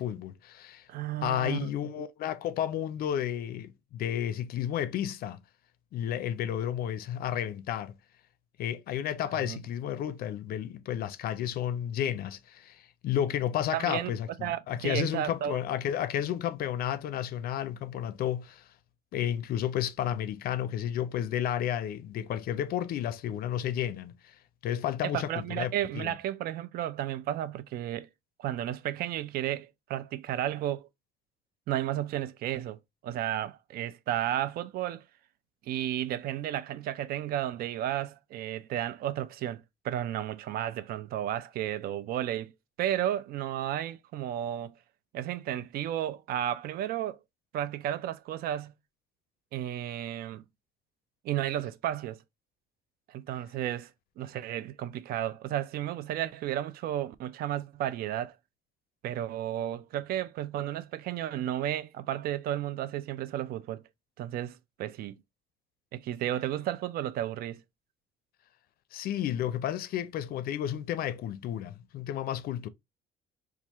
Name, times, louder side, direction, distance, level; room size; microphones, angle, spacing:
voice 1, 0.0-0.9 1.2-5.4 5.9-8.0 8.6-18.6 19.1-24.3 24.6-26.2 68.9-72.7, left 10 dB, 60° left, 0.5 m, -32 dB
voice 2, 0.9-1.7 9.4-9.6 13.7-14.1 14.4-15.6 25.0-28.1 28.4-30.9 31.7-32.8 33.0-35.0 35.6-42.5 42.8-44.7 45.1-47.2 47.5-48.7 49.5-50.4 51.2-52.2 53.1-53.9 54.2-58.4 59.0-63.8 64.2-65.2 65.9-67.6, right 12 dB, 65° right, 0.4 m, -33 dB
4.3 x 2.4 x 2.9 m
cardioid pair, 110°, 17 cm